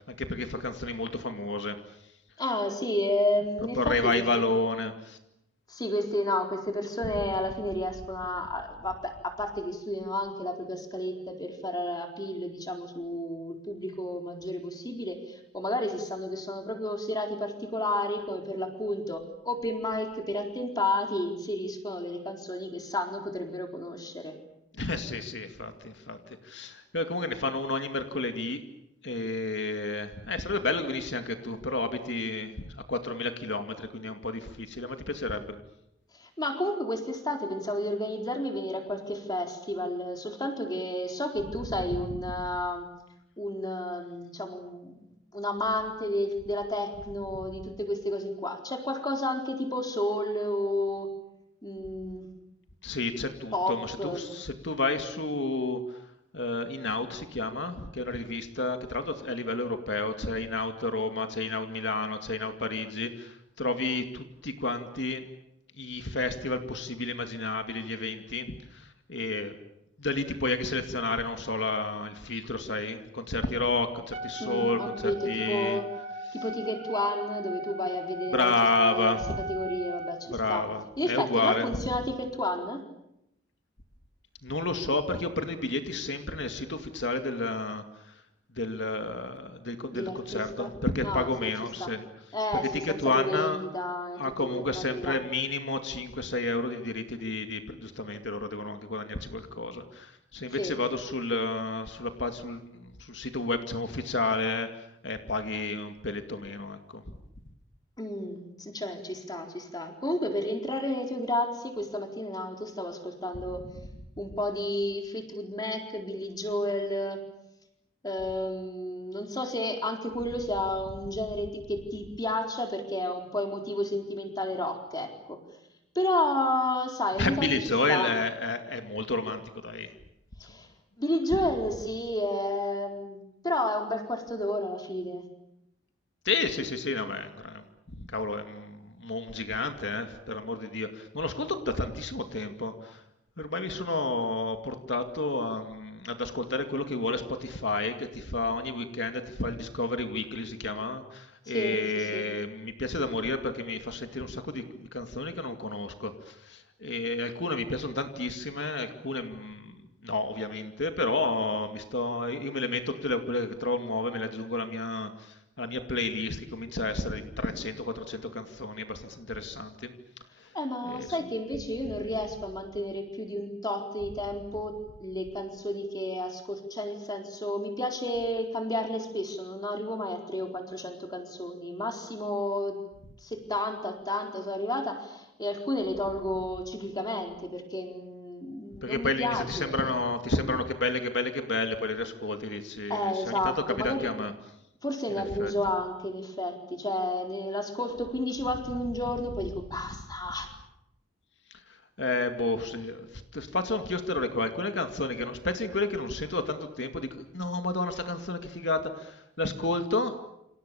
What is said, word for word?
anche perché fa canzoni molto famose. Ah, sì, ehm, in Proprio il effetti queste, revivalone. sì, queste, no, queste persone alla fine riescono a, a- vabbè, a parte che studiano anche la propria scaletta per fare appeal, diciamo, sul pubblico maggiore possibile, o magari se sanno che sono proprio serate particolari, come per l'appunto open mic per attempati, inseriscono delle canzoni che sanno potrebbero conoscere. Eh sì, sì, infatti, infatti. Eh, Comunque ne fanno uno ogni mercoledì e eh, sarebbe bello che venissi anche tu, però abiti a quattromila chilometri, quindi è un po' difficile, ma ti piacerebbe? Ma comunque quest'estate pensavo di organizzarmi e venire a qualche festival, soltanto che so che tu sei un, uh, un, um, diciamo, un, un amante del- della techno, di tutte queste cose qua. C'è qualcosa anche tipo soul o mm, Sì, c'è tutto, ma se tu, pop? se tu vai su eh, In Out si chiama, che è una rivista che tra l'altro è a livello europeo, c'è In Out Roma, c'è In Out Milano, c'è In Out Parigi, trovi tutti quanti i festival possibili e immaginabili, gli eventi, e da lì ti puoi anche selezionare, non so, la- il filtro, sai, concerti rock, concerti Mm, soul, ho capito, concerti... tipo, tipo Ticket One dove tu vai a vedere queste, Brava, queste categorie, vabbè, ci sta. brava, In è effetti, là uguale. funziona Ticket One? Non lo so perché io prendo i biglietti sempre nel sito ufficiale del, del- del con- del concerto, Dell'artista? perché Ah, pago sì, ci meno, sta. se- Eh, perché sì, Ticket senza One prevendita e ha tutte quelle comunque cose là. sempre minimo cinque-sei euro di diritti di, di- giustamente loro devono anche guadagnarci qualcosa. Se invece Sì. vado sul, sulla pag- sul- sul sito web, diciamo, ufficiale, eh, paghi un peletto meno, ecco. Mm, sì, cioè, ci sta, ci sta. Comunque, per rientrare nei tuoi grazi, questa mattina in auto stavo ascoltando un po' di Fleetwood Mac, Billy Joel. Ehm, non so se anche quello sia un genere ti- che ti piaccia perché è un po' emotivo, sentimentale rock, ecco. Però, sai, ogni Billy tanto ci Joel sta. è, è- è molto romantico, dai. Billy Joel, sì, ehm, però è un bel quarto d'ora alla fine. Sì, sì, sì, sì, no, beh, cavolo, è un, un gigante, eh, per l'amor di Dio. Non lo ascolto da tantissimo tempo. Ormai mi sono portato a- ad ascoltare quello che vuole Spotify, che ti fa ogni weekend, ti fa il Discovery Weekly, si chiama, Sì, sì, sì. e mi piace da morire perché mi fa sentire un sacco di, di canzoni che non conosco. E alcune mi piacciono tantissime, alcune mm, no, ovviamente, però mi sto, io me le metto tutte le, quelle che trovo nuove, me le aggiungo alla mia, alla mia playlist che comincia a essere di trecento quattrocento canzoni abbastanza interessanti. Eh, ma E sai che son- invece io non riesco a mantenere più di un tot di tempo le canzoni che ascolto, cioè nel senso mi piace cambiarle spesso, non arrivo mai a trecento o quattrocento canzoni, massimo settanta, ottanta sono arrivata e alcune le tolgo ciclicamente perché mm, non Perché mi poi all'inizio ti piace. sembrano, ti sembrano che belle, che belle, che belle, poi le riascolti e dici, Eh, sì, ogni tanto esatto, capita anche a magari me, forse in ne abuso effetti. anche, in effetti, cioè ne- l'ascolto quindici volte in un giorno, poi dico basta. Eh, boh, sì. F- Faccio anch'io ste robe qua, alcune canzoni che non, specie in quelle che non sento da tanto tempo, dico, no, Madonna, sta canzone che figata, l'ascolto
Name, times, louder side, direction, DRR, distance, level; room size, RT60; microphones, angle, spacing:
voice 1, 0.0-1.8 3.8-5.2 24.7-28.6 29.0-35.6 42.1-42.2 52.8-56.0 56.3-65.2 65.8-69.6 70.0-75.8 76.3-76.4 78.3-79.4 80.3-81.7 84.4-88.1 88.6-92.0 92.8-93.6 94.2-104.7 105.0-107.0 127.2-129.9 136.2-137.7 137.9-143.0 143.4-169.9 170.4-170.5 170.8-171.1 188.8-193.5 193.8-194.3 195.1-195.5 202.0-210.1, left 3 dB, 70° left, 7 dB, 2.3 m, -31 dB
voice 2, 2.4-4.2 5.7-24.3 36.2-42.9 43.4-45.0 45.3-51.1 51.6-52.3 53.5-54.3 74.4-75.8 76.3-78.5 78.8-79.2 79.5-80.7 81.0-82.8 89.9-90.7 91.0-91.5 91.8-91.9 92.3-95.2 100.6-100.7 108.0-113.6 114.2-117.2 118.0-125.4 125.9-128.1 130.4-130.7 131.0-135.3 151.5-152.2 170.5-174.7 175.0-182.8 183.2-189.9 192.9-194.1 194.8-200.5, left 1 dB, 20° left, 4 dB, 4.2 m, -31 dB
Wind instrument woodwind instrument, 74.1-80.2, right 1 dB, 35° right, 5.2 m, -37 dB
28.5 x 27.0 x 7.1 m, 0.81 s
head